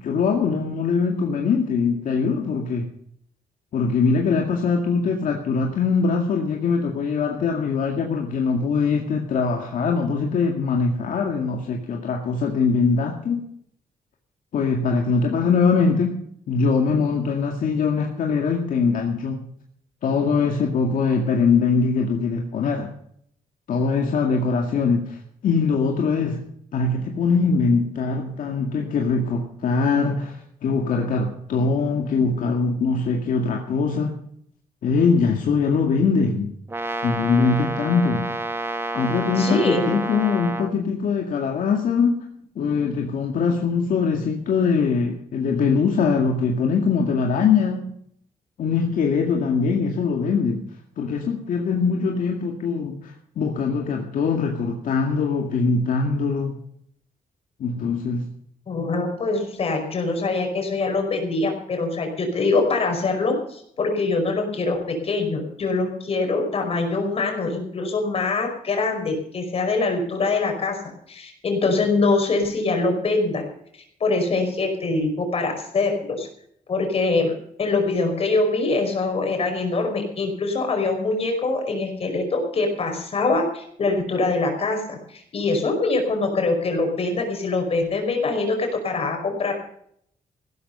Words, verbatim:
Yo lo hago, no, no le veo inconveniente, te ayudo porque, porque mira que la vez pasada tú te fracturaste un brazo el día que me tocó llevarte a Ribaya porque no pudiste trabajar, no pudiste manejar, no sé qué otra cosa te inventaste. Pues para que no te pase nuevamente, yo me monto en la silla o en la escalera y te engancho todo ese poco de perendengue que tú quieres poner, todas esas decoraciones. Y lo otro es, ¿para qué te pones a inventar tanto y que recortar, que buscar cartón, que buscar no sé qué otra cosa? Ey, ya eso ya lo venden. No inventes tanto. Cómprate un Sí, paquetico, un paquetico de calabaza, eh, te compras un sobrecito de, de pelusa, lo que ponen como telaraña, un esqueleto también, eso lo venden. Porque eso pierdes mucho tiempo tú buscando el cartón, recortándolo, pintándolo. Entonces, no, pues, o sea, yo no sabía que eso ya los vendía, pero, o sea, yo te digo para hacerlo porque yo no los quiero pequeños, yo los quiero tamaño humano, incluso más grande, que sea de la altura de la casa. Entonces, no sé si ya los vendan. Por eso es que te digo para hacerlos, porque en los videos que yo vi, esos eran enormes. Incluso había un muñeco en esqueleto que pasaba la altura de la casa. Y esos muñecos no creo que los vendan, y si los venden me imagino que tocará comprar.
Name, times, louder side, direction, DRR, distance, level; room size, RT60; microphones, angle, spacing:
voice 1, 0.0-2.9 3.7-13.4 14.5-16.2 16.5-19.5 20.0-22.9 23.7-26.5 26.7-34.1 34.8-36.5 37.0-38.3 38.9-42.3 42.6-47.9 48.6-50.6 51.0-56.6 57.6-58.3, left 5 dB, 65° left, 1 dB, 2.2 m, -22 dB
Brass instrument, 36.7-40.8, right 2 dB, 15° right, 1.3 m, -29 dB
voice 2, 39.4-40.0 58.7-70.8 71.1-73.5 73.7-76.3 76.7-89.6, left 3 dB, 40° left, 3 dB, 5.3 m, -24 dB
16.0 x 12.5 x 5.5 m, 0.68 s
wide cardioid pair, 160°, 15 cm